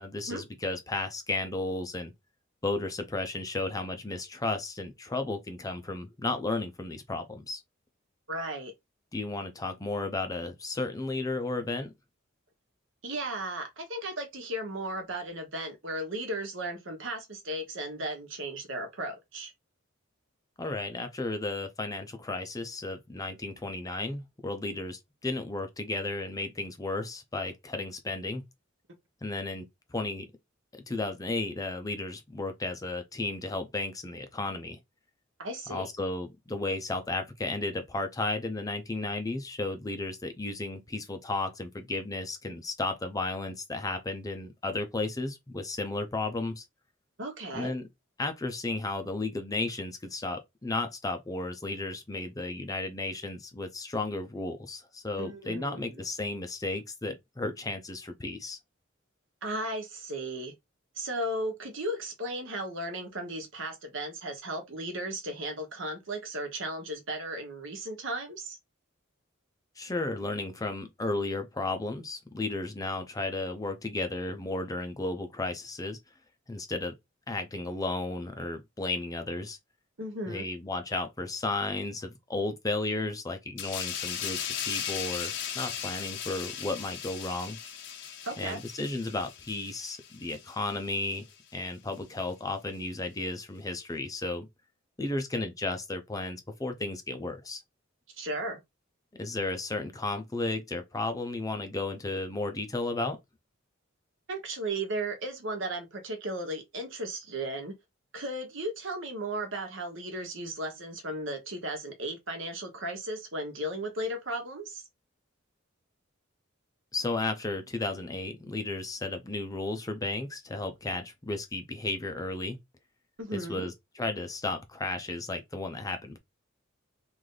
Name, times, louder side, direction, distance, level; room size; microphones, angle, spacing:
voice 1, 0.0-2.1 2.6-7.6 9.1-11.9 20.6-28.4 29.2-30.3 30.7-34.8 35.7-46.6 47.5-47.8 48.2-58.6 69.8-76.0 76.5-76.9 77.3-79.6 80.3-87.6 88.4-91.3 91.5-94.5 95.0-97.6 99.2-103.2 116.9-122.6 123.3-126.2, left 2 dB, 15° left, 0.5 m, -34 dB
voice 2, 8.3-8.7 13.0-19.5 35.4-35.9 47.2-47.7 55.2-56.0 59.4-60.5 60.9-68.6 80.0-80.4 88.2-88.6 98.1-98.6 104.3-107.7 108.1-114.8 123.2-123.7, right 1 dB, 65° right, 1.1 m, -35 dB
sound 1, 83.6-90.8 91.1-91.3, left 8 dB, 60° left, 0.7 m, -37 dB
3.2 x 2.6 x 3.8 m
head